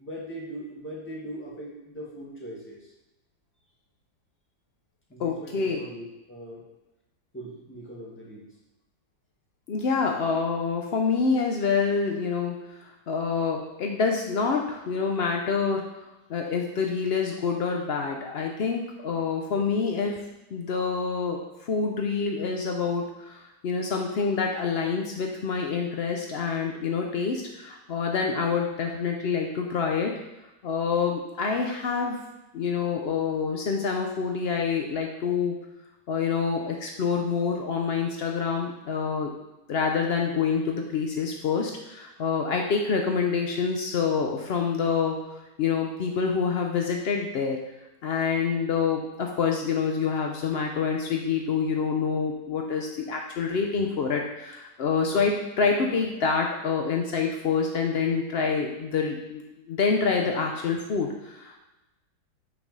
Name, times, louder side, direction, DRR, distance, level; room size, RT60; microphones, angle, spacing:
voice 1, 0.0-2.8 5.1-6.6 7.3-8.5, right 1 dB, 5° left, -5 dB, 1.4 m, -40 dB
voice 2, 5.2-5.8 9.7-12.6 12.8-16.0 16.3-20.2 20.5-30.1 30.6-32.2 32.5-35.6 36.1-39.3 39.7-45.2 45.6-47.6 48.0-59.4 59.7-61.6, left 5 dB, 85° left, 2 dB, 0.5 m, -27 dB
5.8 x 4.1 x 5.2 m, 0.99 s
omnidirectional pair, 1.8 m